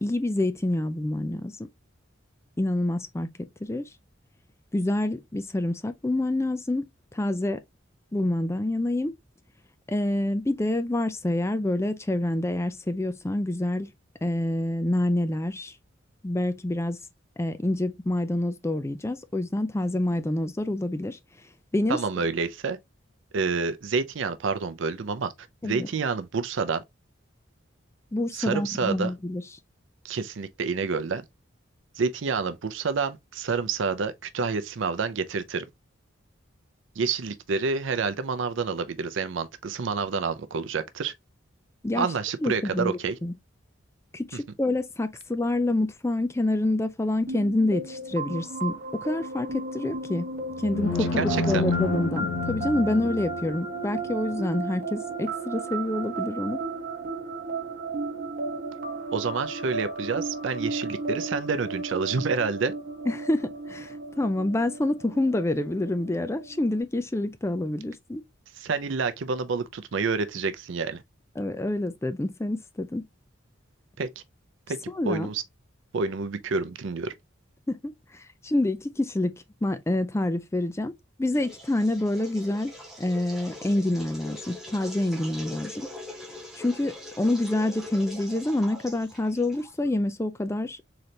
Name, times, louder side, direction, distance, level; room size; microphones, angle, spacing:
voice 1, 0.0-1.7 2.6-3.3 3.6-3.8 4.7-6.8 7.1-7.6 8.1-9.1 9.9-13.9 14.2-15.7 16.2-17.0 17.4-21.2 21.7-22.0 25.6-25.9 28.1-29.4 41.8-42.1 42.4-42.9 43.2-43.3 44.1-50.3 50.6-56.6 63.1-68.2 71.4-73.0 74.9-75.3 77.7-79.3 79.6-80.9 81.2-82.7 83.0-85.9 86.6-90.8, left 1 dB, 15° left, 0.4 m, -27 dB
voice 2, 21.9-22.8 23.3-25.3 25.6-26.8 28.3-29.1 30.0-31.2 32.0-35.6 37.0-41.1 41.9-43.2 51.2-51.7 59.1-62.7 68.6-71.0 74.0-74.1 74.7-75.4 75.9-77.1, right 5 dB, 65° right, 0.5 m, -28 dB
sound 1, 47.3-66.8, right 3 dB, 45° right, 1.0 m, -35 dB
sound 2, 50.3-53.6, left 3 dB, 80° left, 0.6 m, -29 dB
sound 3, 81.3-89.9, left 1 dB, ahead, 0.9 m, -43 dB
3.9 x 3.2 x 2.7 m
head